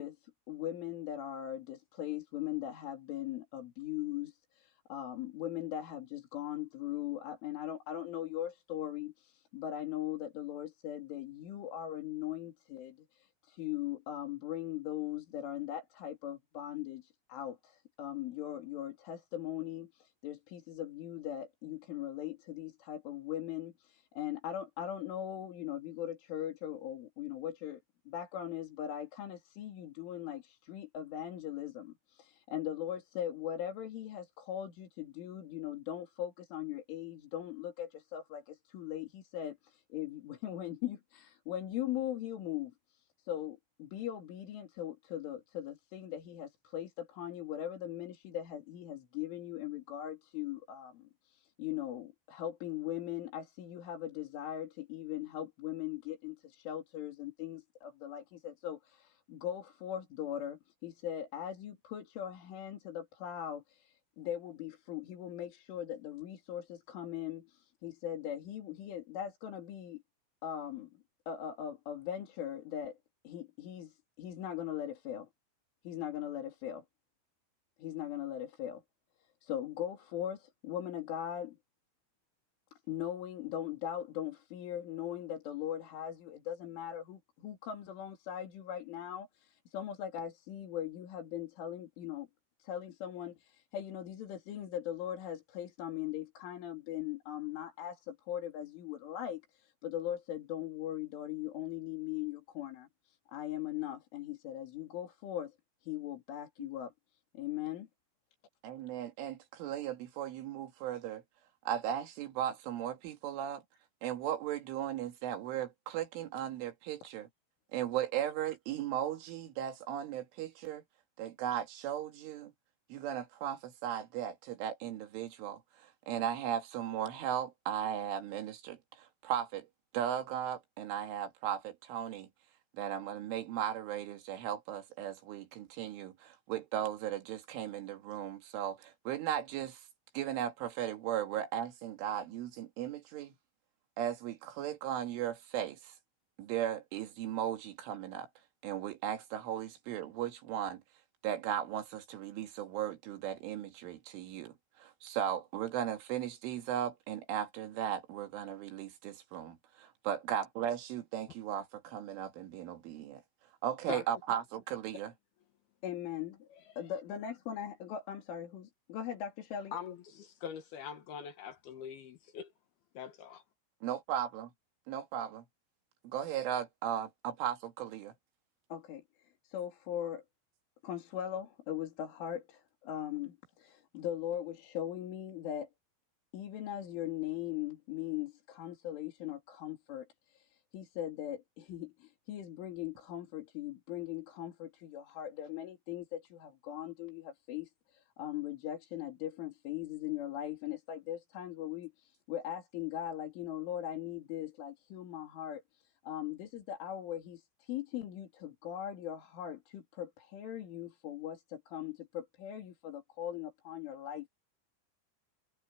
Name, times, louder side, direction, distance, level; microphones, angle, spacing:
voice 1, 0.0-27.8 28.1-70.0 70.4-73.0 73.3-75.3 75.9-76.9 77.8-78.8 79.4-81.6 82.9-92.3 92.6-105.5 105.8-106.9 107.3-107.9 165.8-166.5 166.8-169.7 178.7-179.0 179.4-180.2 180.8-185.7 186.3-214.3, left 11 dB, 85° left, 5.4 m, -40 dB
voice 2, 108.6-111.2 111.7-113.6 114.0-117.3 117.7-120.8 121.2-122.5 122.9-129.7 129.9-132.3 132.8-139.9 140.1-143.3 144.0-145.9 146.4-148.3 148.6-150.8 151.2-163.2 163.6-165.1 173.8-174.5 174.9-175.4 176.0-178.1, right 10 dB, 90° right, 4.8 m, -36 dB
voice 3, 169.7-172.5 172.9-173.4, left 8 dB, 65° left, 2.9 m, -43 dB
omnidirectional pair, 5.5 m